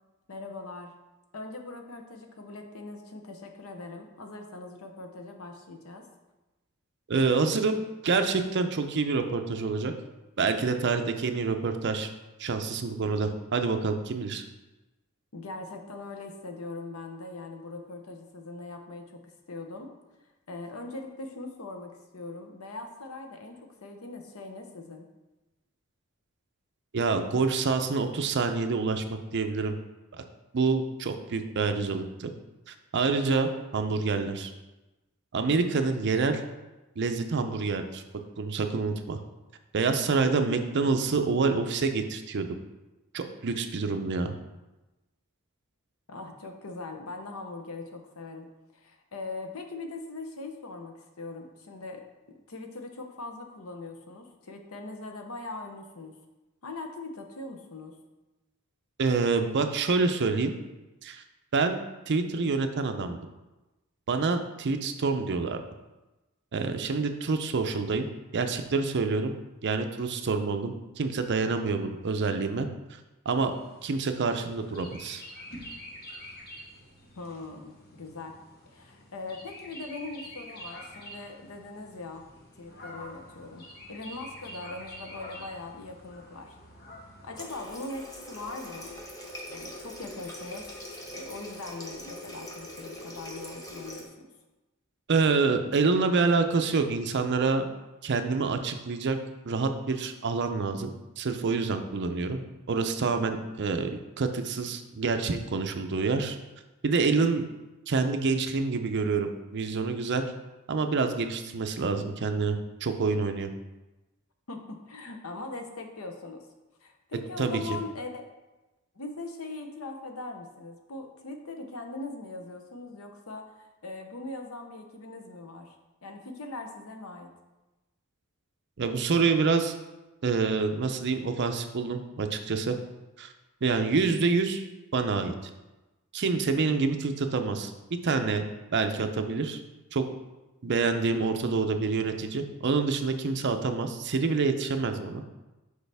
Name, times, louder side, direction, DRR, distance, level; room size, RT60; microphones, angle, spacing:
voice 1, 0.3-0.9 1.3-6.1 15.3-19.2 19.5-19.9 20.5-25.1 46.1-48.5 48.7-52.0 52.5-56.1 56.6-57.9 77.2-78.4 78.7-82.2 82.5-86.6 87.2-88.9 89.5-90.7 91.1-94.3 114.5-116.5 116.8-118.3 118.9-125.7 126.0-127.3, left 3 dB, 75° left, 4 dB, 0.8 m, -41 dB
voice 2, 7.1-7.8 8.0-9.9 10.4-12.1 12.4-14.4 26.9-29.8 30.1-30.2 30.5-32.3 32.7-34.5 35.3-36.4 37.0-38.0 38.4-39.2 39.7-42.5 43.1-44.3 59.0-60.5 61.0-61.2 61.5-61.8 62.1-63.2 64.1-65.6 66.5-68.1 68.3-69.3 69.6-72.7 73.3-73.5 73.8-75.2 95.1-97.6 98.0-99.2 99.4-102.4 102.7-106.4 106.8-107.4 107.9-110.2 110.7-113.5 117.4-117.6 128.8-129.7 130.2-132.8 133.2-133.3 133.6-134.6 134.9-135.3 136.1-137.7 138.0-138.4 138.7-139.6 139.9-140.0 140.6-145.2, right 4 dB, 55° right, 7 dB, 0.5 m, -27 dB
sound 1, 73.5-87.4, equal, 50° left, 1.0 m, -47 dB
Water tap faucet, 87.4-94.1, equal, 15° left, 1.0 m, -42 dB
6.6 x 4.8 x 3.4 m, 1.1 s
head